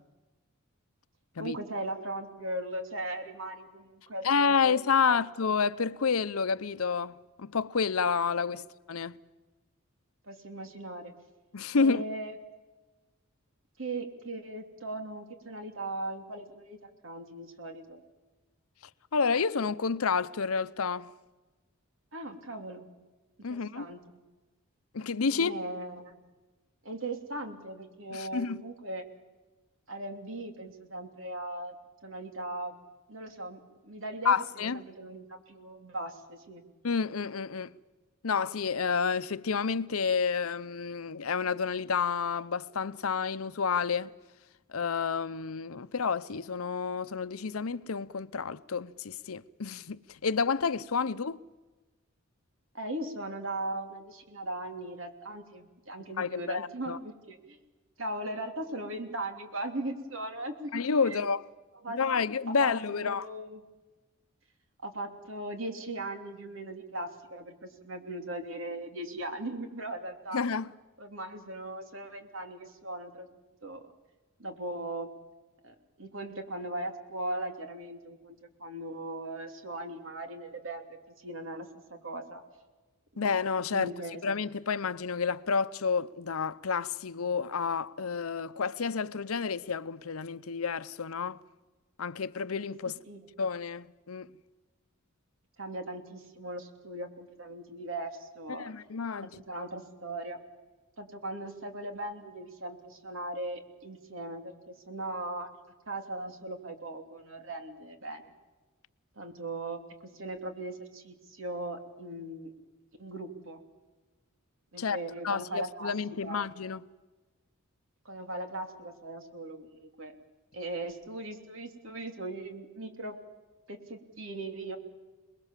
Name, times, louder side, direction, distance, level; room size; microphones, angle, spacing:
voice 1, 1.4-5.2 8.6-8.7 10.3-11.1 11.8-12.3 13.8-16.8 17.0-18.0 22.1-22.9 23.5-24.0 25.3-26.2 26.8-29.0 29.9-31.7 32.0-32.7 33.1-36.6 52.7-57.6 58.0-61.3 61.8-63.6 64.8-70.4 71.0-73.9 74.4-75.1 75.6-82.4 83.1-83.3 83.7-84.2 93.1-93.3 95.6-98.7 99.2-100.4 101.0-105.5 105.9-108.3 109.2-109.8 110.1-112.5 113.0-113.6 114.7-115.9 116.2-116.5 118.0-120.1 120.5-123.2 123.7-124.8, right 1 dB, 65° right, 3.0 m, -39 dB
voice 2, 4.2-8.6 8.9-9.2 11.5-12.0 19.1-21.1 23.4-23.9 24.9-25.5 28.1-28.6 34.2-34.8 36.8-37.7 38.2-44.1 44.7-51.4 56.2-57.0 60.7-61.5 62.0-63.3 70.3-70.7 83.2-83.9 84.2-91.4 92.0-93.0 93.4-94.3 98.6-99.3 114.8-115.0 115.2-116.8, left 5 dB, 90° left, 0.7 m, -29 dB
28.5 x 21.0 x 7.4 m
head